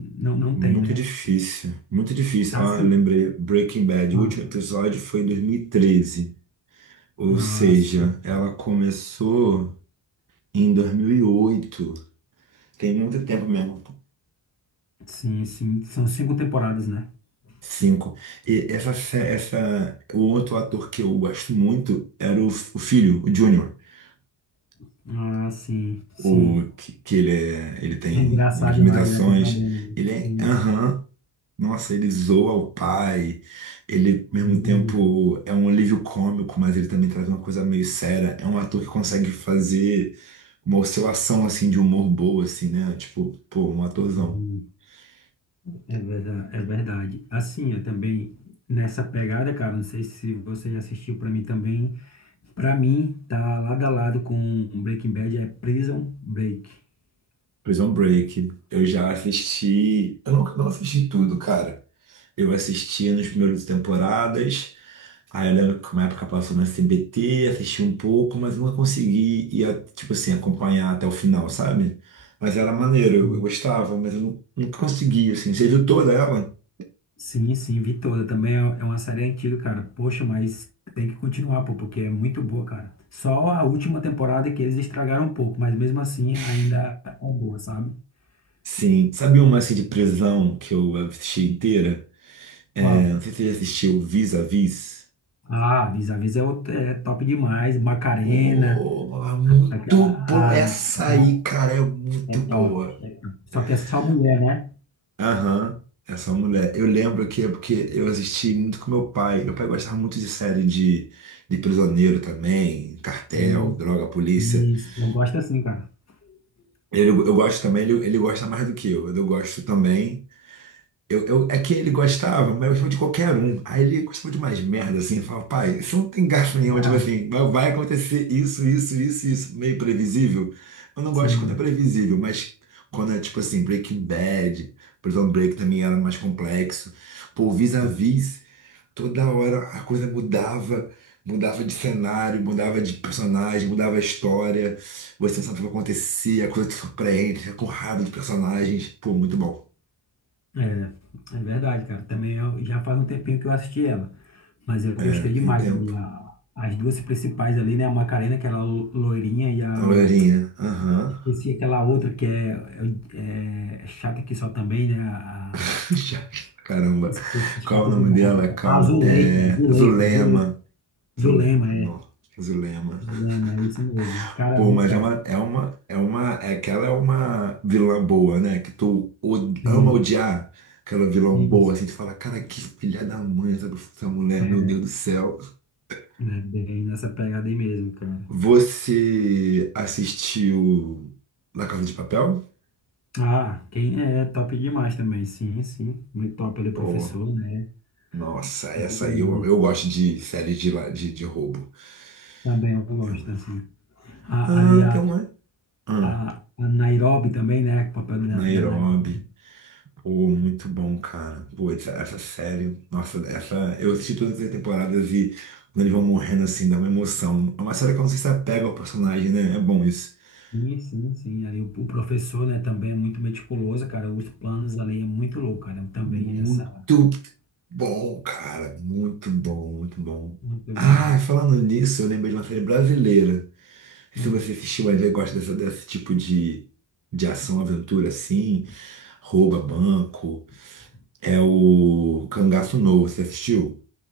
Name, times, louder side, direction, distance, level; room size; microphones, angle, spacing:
voice 1, 0.0-1.0 2.5-3.0 4.1-4.3 7.3-7.7 8.0-8.1 15.1-17.0 25.1-26.6 28.1-30.0 30.2-30.5 34.4-34.9 44.1-44.7 45.7-48.3 48.7-52.3 52.6-56.8 73.2-73.4 77.2-80.6 81.0-88.0 92.8-93.1 95.5-98.8 99.7-100.7 101.1-101.3 102.3-102.7 103.0-104.7 113.3-113.7 114.4-115.9 126.7-127.0 131.2-131.6 137.8-137.9 150.5-151.0 151.3-160.1 161.3-165.7 167.0-170.4 171.2-172.0 173.0-175.1 179.6-180.0 181.3-181.6 184.4-184.8 186.2-188.3 193.1-197.7 198.1-198.3 198.8-199.5 202.4-203.6 204.0-205.0 206.0-208.8 220.5-226.8 230.4-231.1 234.2-234.4, left 2 dB, 35° left, 1.9 m, -24 dB
voice 2, 0.6-6.3 6.8-9.7 10.5-12.0 12.8-13.9 17.6-24.1 26.2-31.0 31.6-44.4 44.9-45.0 57.6-61.8 62.1-76.5 86.3-86.7 88.6-95.0 98.2-102.9 103.6-103.7 105.2-105.8 106.1-115.1 116.9-120.2 120.5-120.8 121.1-149.6 155.0-155.8 159.8-161.2 165.5-170.5 171.2-171.5 171.8-172.0 172.4-173.7 174.0-185.5 185.9-186.0 188.3-191.1 191.5-192.4 196.8-197.1 198.1-202.5 203.1-203.2 204.5-205.2 205.9-206.2 208.3-209.2 209.4-220.5 226.0-227.2 227.7-230.4 230.7-236.6 237.1-240.9 241.2-243.8, right 6 dB, 45° right, 1.2 m, -22 dB
7.0 x 5.3 x 3.3 m
wide cardioid pair, 130°, 45 cm